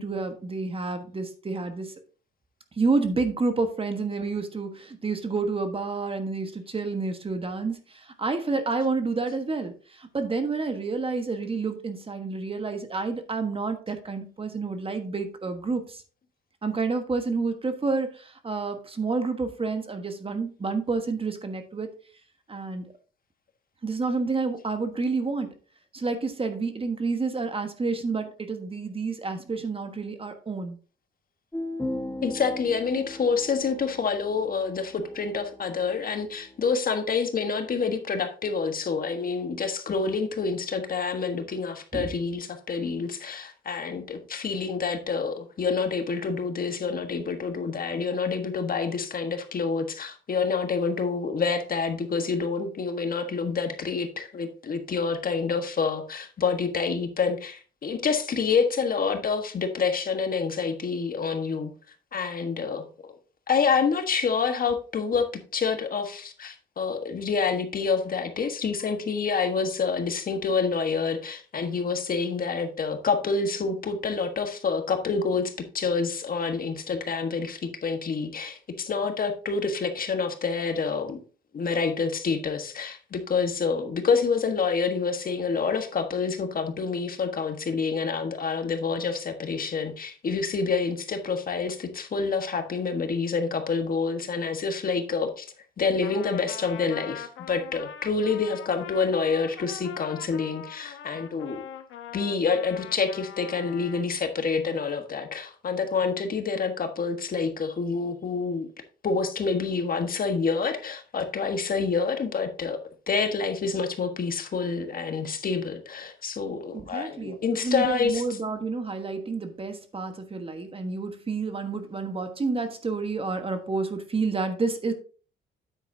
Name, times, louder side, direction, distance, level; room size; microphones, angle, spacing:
voice 1, 0.0-1.9 2.8-16.0 16.6-21.9 22.5-22.9 23.8-25.5 25.9-30.8 41.9-42.1 116.7-124.9, right 4 dB, 30° right, 1.4 m, -29 dB
sound 1, 31.5-36.9, left 1 dB, 10° left, 1.3 m, -38 dB
voice 2, 32.2-61.7 62.1-62.9 63.5-81.2 81.5-95.5 95.8-101.6 102.1-108.7 109.0-112.8 113.1-118.2, left 5 dB, 45° left, 1.4 m, -27 dB
Trumpet, 96.0-104.1, left 9 dB, 90° left, 1.1 m, -42 dB
9.3 x 8.0 x 2.7 m
cardioid pair, 90°, 20 cm